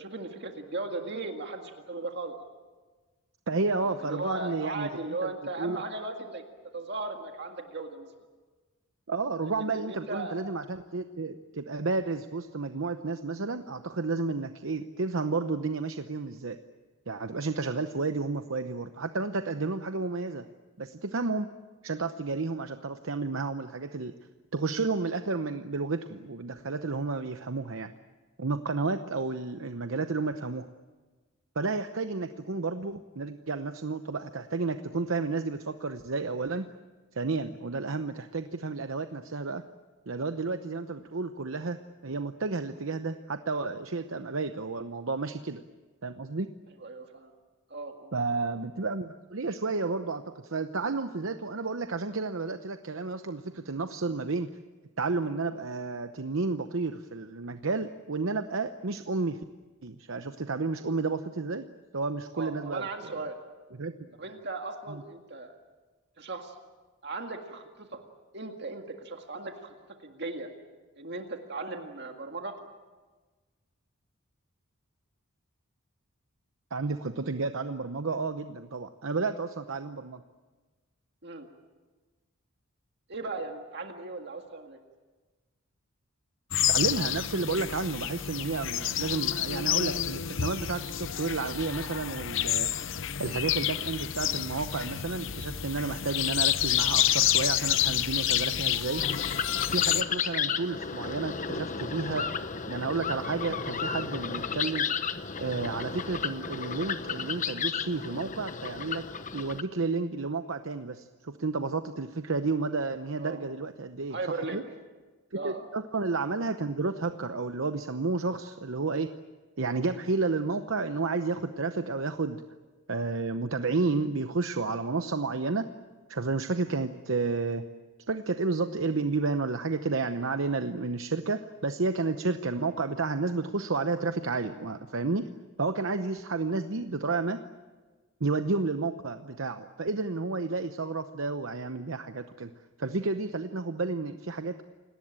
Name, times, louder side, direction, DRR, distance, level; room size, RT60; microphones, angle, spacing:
voice 1, 0.0-2.4 3.8-6.4 6.7-8.1 9.6-10.3 46.8-47.3 47.7-48.1 62.4-63.4 64.2-65.6 66.2-66.5 67.0-68.0 68.3-69.7 70.0-70.5 71.0-72.5 81.2-81.5 83.1-84.8 113.2-113.4 114.1-114.6 115.4-115.7, right 3 dB, 55° right, 4 dB, 1.9 m, -37 dB
voice 2, 3.5-5.8 9.1-16.6 17.1-20.4 20.8-21.5 21.8-24.1 24.5-27.9 28.4-30.6 31.6-36.7 37.1-39.6 40.1-41.8 42.0-45.6 46.0-46.5 48.1-54.5 55.0-59.4 59.8-61.6 61.9-63.2 63.7-64.2 64.9-65.0 76.7-80.2 86.7-92.7 93.2-99.0 99.7-102.3 102.7-104.9 105.4-109.0 109.3-114.2 114.5-114.6 115.3-119.1 119.6-122.4 122.9-125.7 126.1-127.6 128.1-135.3 135.6-137.4 138.2-142.5 142.8-144.6, right 3 dB, 70° right, 9 dB, 0.8 m, -31 dB
amb - outdoor rooster cows, 86.5-100.0, left 11 dB, 60° left, 0.7 m, -29 dB
sound 1, 99.0-109.6, left 6 dB, 35° left, 1.0 m, -33 dB
28.5 x 18.5 x 8.8 m, 1.3 s
head